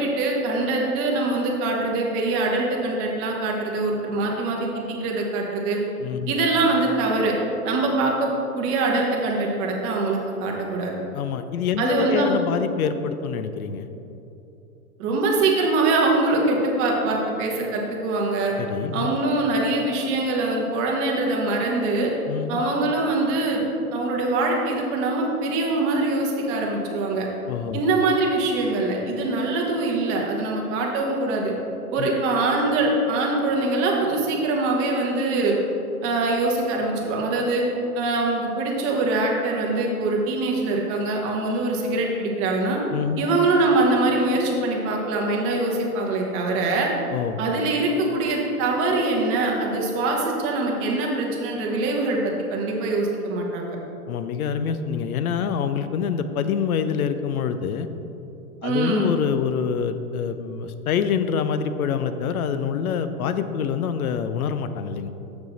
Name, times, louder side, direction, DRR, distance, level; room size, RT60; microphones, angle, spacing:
voice 1, 0.0-5.8 6.3-7.3 7.6-10.9 11.8-12.4 15.0-18.5 18.9-22.1 22.5-23.6 23.9-27.3 27.7-31.5 31.9-35.5 36.0-37.6 37.9-42.8 43.2-46.9 47.4-53.8 58.6-59.2, right 2 dB, 30° right, -1 dB, 1.3 m, -23 dB
voice 2, 6.0-6.4 11.1-13.9 18.6-19.1 22.3-22.6 27.5-27.8 32.0-32.1 42.9-43.2 47.1-47.4 54.1-57.9 58.6-65.1, left 7 dB, 75° left, 10 dB, 0.7 m, -26 dB
7.0 x 6.6 x 4.1 m, 2.9 s
hypercardioid pair, 140°, 44 cm